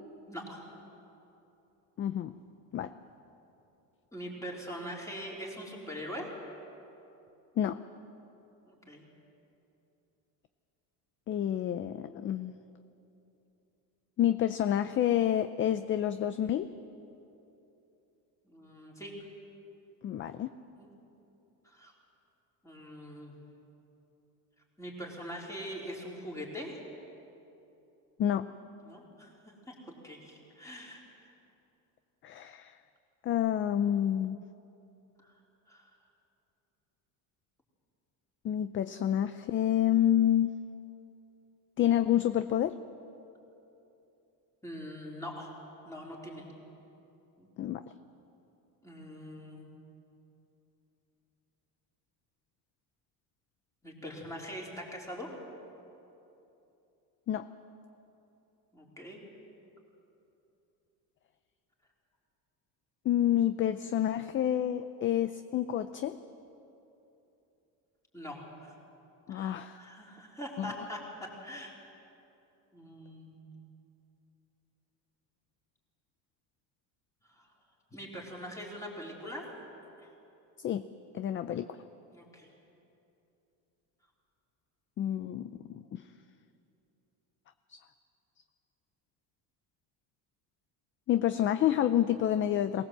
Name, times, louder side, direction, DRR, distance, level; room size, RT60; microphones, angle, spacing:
voice 1, 0.3-0.6 4.1-6.3 8.7-9.0 18.4-19.2 20.7-20.9 21.6-21.9 22.6-23.3 24.8-26.8 28.8-31.3 35.2-35.3 35.7-35.9 44.6-45.6 45.8-46.5 47.4-47.5 48.8-49.7 53.8-55.3 58.7-59.2 68.1-68.8 69.3-71.7 72.7-73.4 77.3-77.5 77.9-79.5 80.0-80.1 82.1-82.5, equal, 10° left, -3 dB, 3.9 m, -43 dB
voice 2, 2.0-2.3 2.7-2.9 7.6-7.8 11.3-12.5 14.2-16.7 20.0-20.5 28.2-28.5 32.2-32.7 33.2-34.4 38.4-40.6 41.8-42.8 47.6-47.8 57.3-57.5 63.0-66.2 69.3-69.8 70.6-70.7 80.6-80.8 81.1-81.8 85.0-86.0 87.7-87.8 91.1-92.9, left 11 dB, 30° left, 11 dB, 0.4 m, -28 dB
22.5 x 19.0 x 7.7 m, 2.9 s
cardioid pair, 150°, 40 cm